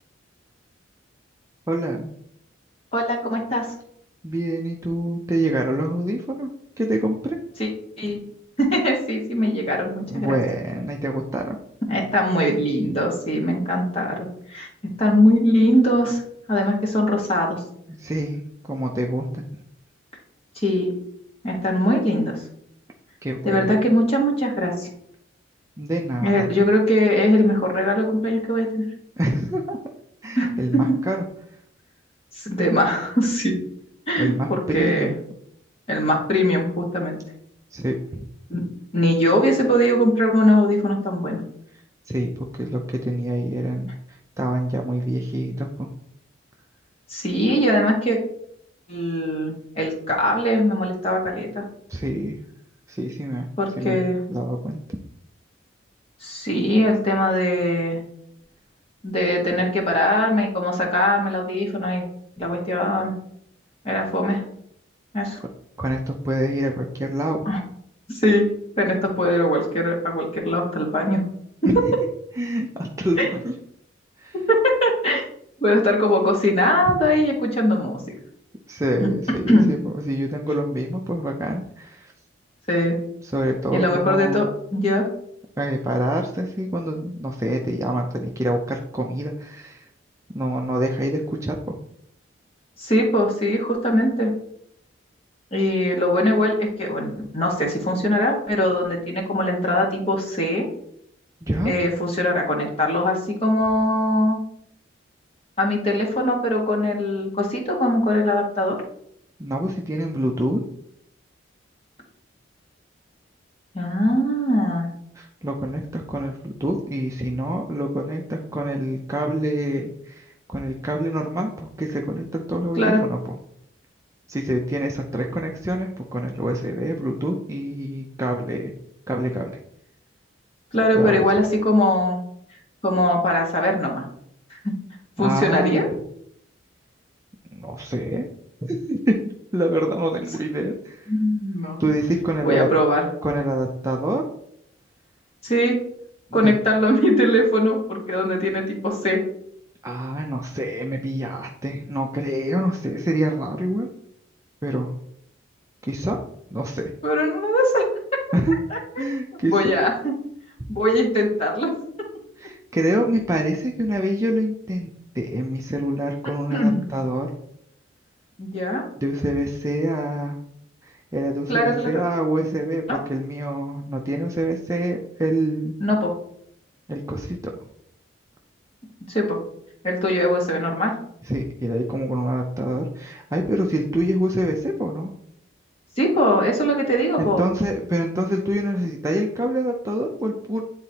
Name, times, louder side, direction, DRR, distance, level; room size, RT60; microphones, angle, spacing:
voice 1, 1.7-2.1 4.2-6.5 6.8-7.4 10.1-11.6 17.9-18.4 18.7-19.5 23.2-23.8 25.8-26.5 29.2-29.8 30.2-31.2 34.2-35.1 37.7-38.2 42.1-45.9 51.9-52.4 52.9-53.5 53.8-54.0 54.3-54.8 65.8-67.4 71.7-71.9 72.4-73.5 74.2-74.3 76.9-77.0 78.7-82.1 83.2-84.5 85.6-89.9 90.3-91.8 101.4-101.7 109.4-110.6 115.2-123.3 124.3-128.7 129.1-129.5 130.9-131.2 135.2-135.8 137.5-138.3 138.6-139.1 139.5-141.1 141.8-142.7 143.2-144.2 146.3-146.5 149.8-153.9 154.6-154.9 155.9-156.2 156.5-156.9 158.3-158.6 159.0-159.7 162.4-167.3 169.0-170.4 170.8-175.7 176.9-177.5 181.3-185.1 187.2-190.6, right 1 dB, 15° right, 1 dB, 0.5 m, -26 dB
voice 2, 2.9-3.7 7.6-7.7 8.0-8.2 8.6-10.4 11.9-14.7 15.0-16.2 16.5-17.6 20.5-20.9 21.4-22.4 23.4-24.9 26.2-28.8 30.3-30.5 32.3-33.5 34.1-35.1 35.9-37.2 38.5-38.6 38.9-41.4 47.1-48.2 48.9-51.6 53.6-54.2 56.2-58.0 59.0-62.0 62.4-63.1 63.8-64.4 65.1-65.4 67.4-67.6 68.1-68.4 68.8-71.2 73.2-73.3 74.5-75.3 75.6-78.1 79.5-79.7 82.7-83.0 83.7-84.4 84.7-85.1 92.8-94.3 95.5-100.7 101.6-104.4 105.6-108.8 113.7-114.9 122.8-123.0 130.7-132.2 132.8-134.1 134.5-134.6 135.2-135.9 141.1-141.9 142.4-143.1 145.4-145.8 146.3-149.2 157.0-157.8 158.7-158.8 159.5-160.1 160.7-161.7 166.5-166.8 168.4-168.8 171.5-171.9 172.9-173.0 175.8-176.1 179.1-179.4 179.8-180.9 186.0-187.5, left 1 dB, 30° left, -1 dB, 1.4 m, -21 dB
9.3 x 3.9 x 2.8 m, 0.70 s
head